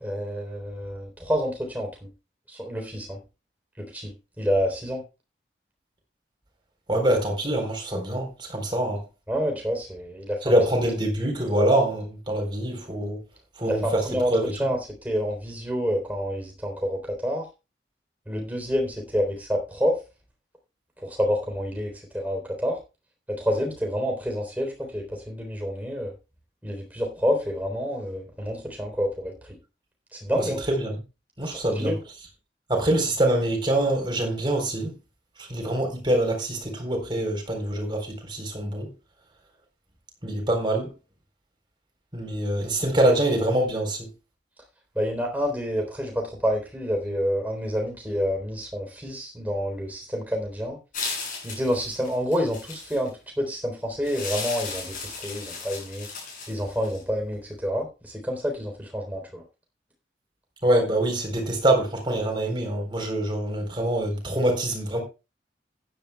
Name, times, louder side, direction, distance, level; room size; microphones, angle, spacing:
voice 1, 0.0-1.9 2.5-3.2 3.8-4.1 4.4-5.0 9.3-10.5 13.6-17.5 18.3-20.0 21.0-22.8 23.3-26.1 26.6-29.6 30.1-30.6 31.5-32.0 45.0-50.8 51.4-56.1 56.5-59.4, equal, 10° right, 3.6 m, -28 dB
voice 2, 6.9-9.0 10.5-13.2 13.6-14.0 14.3-14.5 30.7-31.0 31.4-31.9 32.7-34.9 35.5-38.9 40.2-40.9 42.1-44.1 60.6-65.0, right 1 dB, 25° right, 4.0 m, -24 dB
sound 1, 50.9-53.1 54.0-57.0, left 4 dB, 50° left, 8.0 m, -35 dB
15.5 x 11.0 x 2.3 m
head